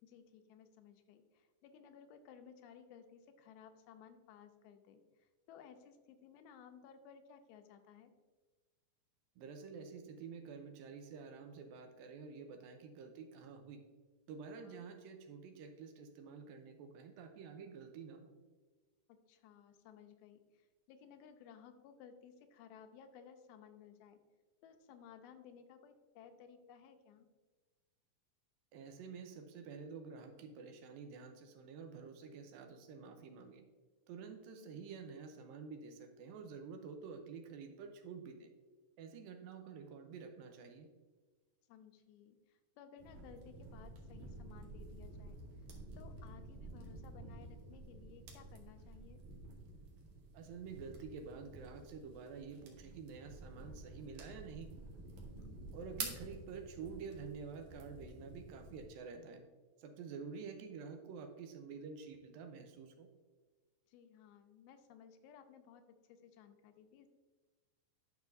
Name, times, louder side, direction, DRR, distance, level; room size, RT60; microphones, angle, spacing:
voice 1, 0.0-8.1 14.6-14.9 19.1-24.2 24.6-27.3 34.5-34.8 41.7-45.4 46.0-49.2 55.3-55.7 63.9-65.8 66.1-67.1, left 7 dB, 85° left, 7 dB, 2.6 m, -58 dB
voice 2, 9.4-13.8 14.3-18.3 28.7-33.6 34.1-38.5 39.0-40.9 50.3-54.7 55.4-55.5 55.7-59.4 59.8-63.1, right 5 dB, 80° right, 5 dB, 2.4 m, -49 dB
sound 1, 43.0-58.9, right 3 dB, 60° right, 2.2 m, -50 dB
11.0 x 5.7 x 2.6 m, 1.4 s
omnidirectional pair, 4.3 m